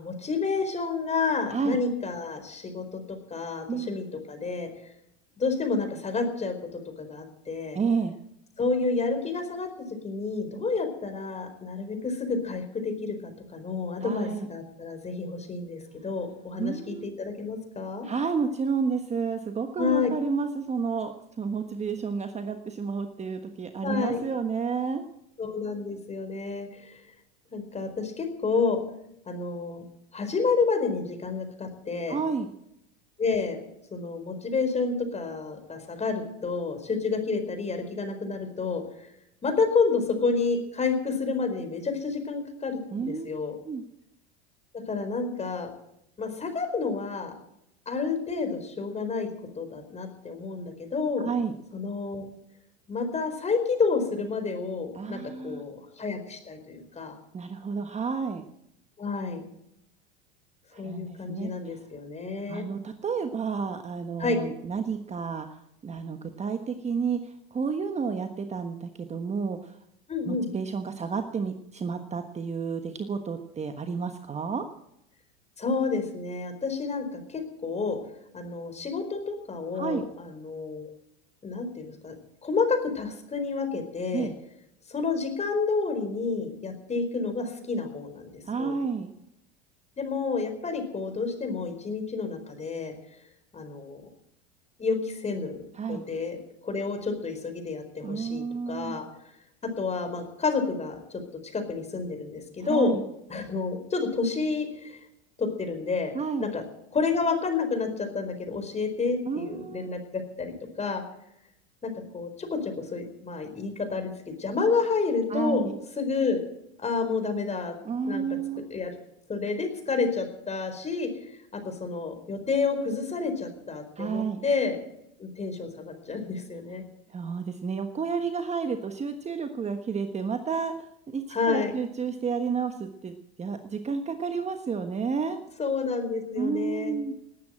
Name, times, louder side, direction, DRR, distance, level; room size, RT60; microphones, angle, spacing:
voice 1, 0.0-4.7 5.4-7.8 8.6-18.1 19.8-20.1 23.8-24.2 25.4-27.0 27.5-28.8 29.3-29.8 30.1-32.2 33.2-33.6 33.9-39.1 39.4-43.5 44.7-45.7 46.2-47.3 47.9-49.3 49.5-51.3 51.7-52.3 52.9-57.2 59.0-59.4 60.8-62.7 64.2-64.4 70.1-70.5 75.6-78.0 78.3-80.9 81.4-82.1 82.4-84.3 84.9-88.8 90.0-92.9 93.5-94.0 94.8-95.6 95.9-96.4 96.6-99.1 99.6-102.9 103.3-105.0 105.4-106.1 106.4-106.6 106.9-111.0 111.8-114.1 114.4-115.6 116.0-116.4 116.8-117.7 118.0-118.2 118.7-119.0 119.3-121.1 121.5-124.8 125.2-126.8 131.3-131.7 135.6-136.9, left 4 dB, 20° left, 7 dB, 4.5 m, -29 dB
voice 2, 7.7-8.1 14.0-14.5 16.6-17.1 18.0-25.0 32.1-32.5 42.9-43.3 43.6-43.8 51.2-51.5 54.9-55.6 57.3-58.4 60.7-61.8 62.5-65.5 65.8-69.8 70.2-74.7 79.7-80.0 84.1-84.3 88.5-89.1 95.8-96.0 98.0-99.0 102.6-103.0 106.1-106.5 109.3-109.9 115.3-115.8 117.8-118.6 124.0-124.4 127.1-130.7 131.1-135.4 136.4-137.1, right 5 dB, 20° right, 7 dB, 1.4 m, -31 dB
19.5 x 9.4 x 7.6 m, 0.78 s
hypercardioid pair, 105°, 31 cm